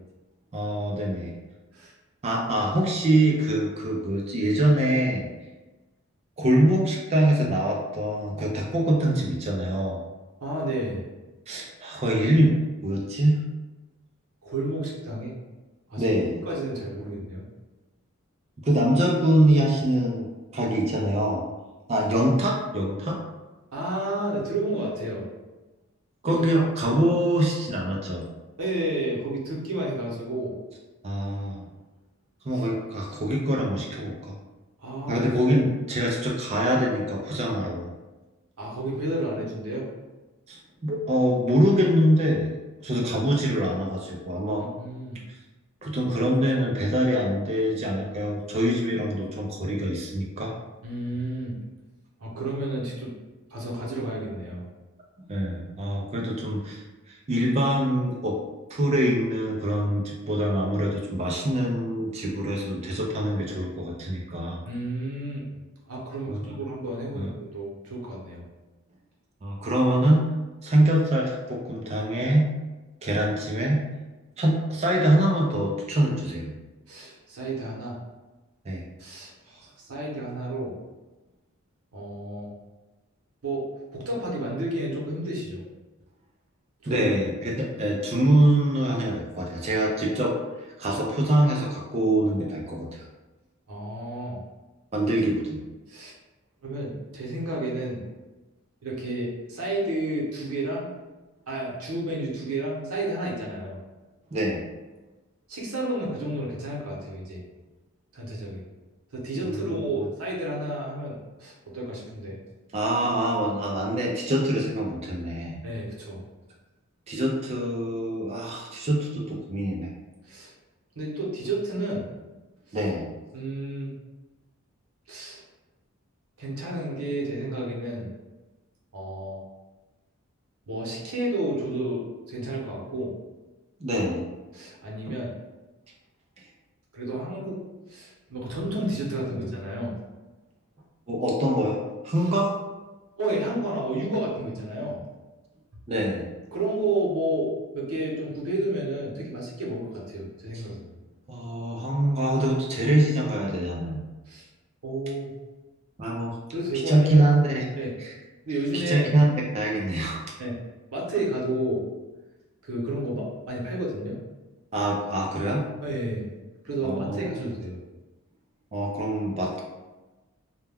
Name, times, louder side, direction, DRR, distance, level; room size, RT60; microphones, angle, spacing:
voice 1, 0.5-1.3 2.2-5.3 6.4-10.0 11.5-12.5 12.8-13.4 16.0-16.4 18.6-20.3 20.5-21.4 21.9-23.2 26.2-28.3 31.0-31.6 32.5-34.3 35.1-37.9 40.5-42.5 42.8-44.7 45.8-50.5 55.3-56.8 57.1-58.4 58.7-64.6 66.3-66.6 67.2-67.3 69.4-70.2 70.6-72.5 73.0-73.8 74.4-76.5 78.7-78.8 86.9-90.3 90.8-92.9 94.9-95.6 104.3-104.6 109.4-110.1 112.7-115.6 117.1-119.9 122.7-123.1 133.8-134.2 135.1-135.2 141.1-141.8 142.0-142.5 145.9-146.3 150.5-150.6 151.3-154.0 156.0-156.4 156.9-157.6 158.0-158.1 158.7-160.2 164.7-165.6 166.8-167.3 168.7-169.6, right 1 dB, 30° right, -1 dB, 0.3 m, -24 dB
voice 2, 10.4-11.0 14.4-15.3 15.9-16.1 16.4-17.5 23.7-25.2 26.3-26.4 28.6-30.5 32.5-32.7 34.8-35.3 38.6-39.9 44.6-45.2 50.8-51.5 52.2-53.1 53.5-54.6 64.6-65.5 65.9-68.4 76.9-78.0 79.0-80.7 81.9-82.5 83.4-83.6 83.9-85.6 86.8-87.1 93.7-94.4 95.1-95.2 95.9-96.1 96.6-98.0 98.8-100.9 101.5-103.8 105.5-107.4 108.1-108.6 109.1-112.4 115.6-116.2 120.3-120.5 121.0-122.0 122.7-122.8 123.3-123.9 125.1-125.4 126.4-128.1 128.9-129.4 130.6-132.0 132.3-133.1 134.5-135.3 136.9-137.6 137.9-139.9 143.2-145.0 146.5-147.5 147.7-150.9 154.3-154.5 154.8-155.3 156.5-157.2 157.8-158.0 158.5-159.1 160.4-160.5 160.9-161.8 162.6-164.2 165.8-166.2 166.6-167.8, right 1 dB, 90° right, -4 dB, 0.8 m, -31 dB
2.2 x 2.1 x 3.3 m, 1.1 s
head